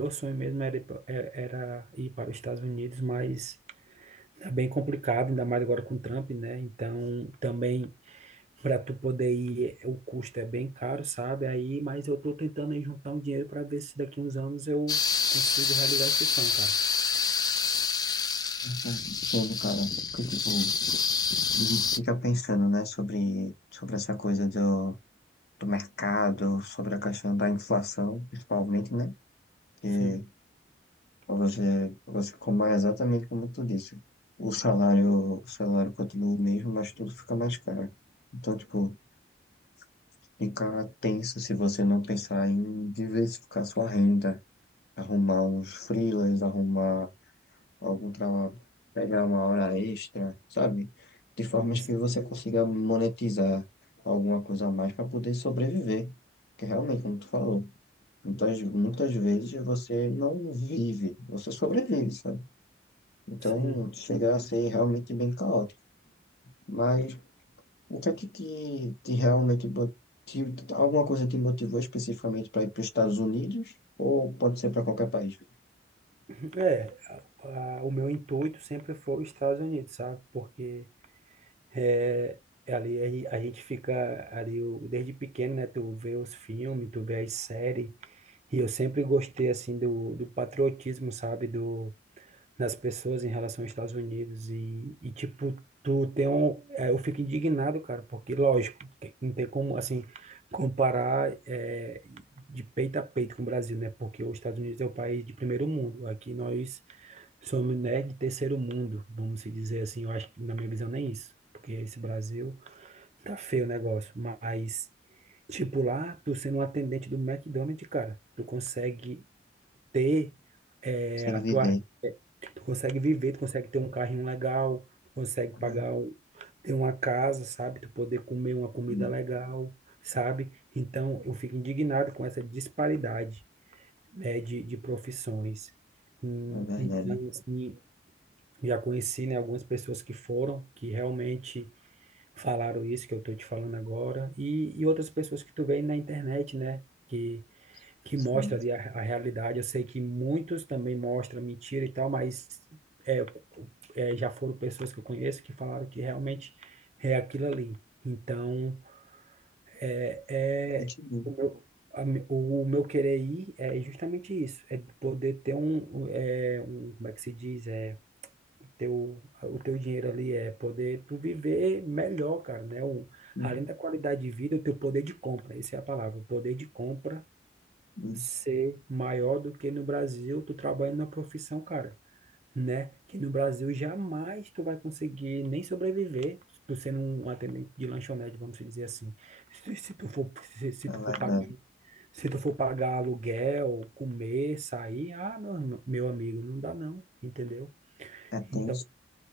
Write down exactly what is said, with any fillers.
Meu sonho mesmo era ir, pa- é- era ir para os Estados Unidos, mas é bem complicado, ainda mais agora com o Trump, né? Então, também para tu poder ir, o custo é bem caro, sabe? Aí, mas eu tô tentando aí juntar um dinheiro para ver se daqui uns anos eu consigo realizar esse sonho, cara. Entendo, cara. Porque, tipo, a gente fica pensando, né, sobre, sobre essa coisa do, do mercado, sobre a questão da inflação, principalmente, né? Que Sim, você, você, como é exatamente como tu disse, o salário, o salário continua o mesmo, mas tudo fica mais caro. Então, tipo, fica tenso se você não pensar em diversificar sua renda, arrumar uns freelas, arrumar algum trabalho, pegar uma hora extra, sabe? De formas que você consiga monetizar alguma coisa a mais para poder sobreviver. Que realmente, como tu falou, muitas, muitas vezes você não vive, você sobrevive, sabe? sim. Então chega a ser realmente bem caótico. Mas o que é que te, te realmente mo- te, alguma coisa te motivou especificamente para ir para os Estados Unidos? Ou pode ser para qualquer país? É, a- a- o meu intuito sempre foi os Estados Unidos, sabe? Porque é, ali a, gen- a gente fica ali o- desde pequeno, né? Tu vê os filmes, tu vê as séries, e eu sempre gostei assim do, do patriotismo, sabe? Do, das pessoas em relação aos Estados Unidos e, e tipo, tu tem um, é, eu fico indignado, cara, porque lógico, que não tem como assim comparar é, de peito a peito com o Brasil, né? Porque os Estados Unidos é o país de primeiro mundo. Aqui nós somos, né, de terceiro mundo, vamos se dizer assim. Eu acho que na minha visão nem isso, porque esse Brasil tá feio o negócio, mas tipo lá, tu sendo um atendente do McDonald's, cara, tu consegue ter é, Consegue a tua viver. Tu consegue viver, tu consegue ter um carrinho legal, tu consegue pagar, um- ter uma casa, sabe? Tu poder comer uma comida legal, sabe? Então, eu fico indignado com essa disparidade, né, de, de profissões. É Hum, verdade. Então, assim, já conheci, né, algumas pessoas que foram, que realmente falaram isso que eu tô te falando agora, e, e outras pessoas que tu vê na internet, né, que que mostra Sim. ali a, a realidade. Eu sei que muitos também mostram mentira e tal, mas é, é, já foram pessoas que eu conheço que falaram que realmente é aquilo ali. Então, é, o meu, a me- o meu querer ir é justamente isso, é poder ter um, um, é, um como é que se diz, é teu, o teu dinheiro ali é poder tu viver melhor, cara, né? O, além da qualidade de vida, o teu poder de compra, essa é a palavra, o poder de compra ser maior do que no Brasil, tu trabalha na profissão, cara, né? Que no Brasil jamais tu vai conseguir nem sobreviver, tu sendo um atendente de lanchonete, vamos dizer assim. Se, se tu for, se, se É tu for pagar, verdade. se tu for pagar aluguel, comer, sair, ah, meu, meu amigo, não dá não, entendeu? É Então, tenso.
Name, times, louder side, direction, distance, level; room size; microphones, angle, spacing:
voice 1, 0.0-3.6 3.9-15.0 15.3-16.8 30.0-30.2 51.5-51.8 63.4-63.8 76.3-80.9 81.7-82.4 82.7-92.3 92.6-111.3 111.6-114.9 115.5-119.2 119.9-120.3 120.8-121.8 122.0-122.1 122.4-124.8 125.2-129.7 130.0-133.4 133.8-133.9 134.1-135.7 136.2-137.8 138.6-141.7 142.4-146.8 147.1-152.4 153.0-153.7 153.9-157.8 158.0-159.2 159.7-160.9 161.3-161.6 161.9-168.0 168.8-177.2 178.2-181.9 182.6-186.4 186.7-191.5 191.9-197.7 198.0-198.8, right 3 dB, 40° right, 0.5 m, -32 dB
sound 1, 14.9-22.0, left 5 dB, 20° left, 0.4 m, -27 dB
voice 2, 18.6-20.7 21.5-25.0 25.6-29.1 29.8-30.3 31.3-34.0 34.4-37.9 38.3-39.0 40.4-44.4 45.0-47.1 47.8-48.6 48.9-50.9 51.4-53.6 54.0-56.1 56.6-57.7 58.2-62.4 63.3-65.7 66.7-67.2 67.9-69.9 70.3-73.7 74.0-75.4 121.3-121.8 125.6-125.8 128.9-129.1 136.5-137.2 148.3-148.5 160.8-161.3 173.4-173.6 178.0-178.3 190.9-191.4 198.3-198.8, left 1 dB, 65° left, 0.8 m, -28 dB
3.2 x 2.1 x 4.2 m
head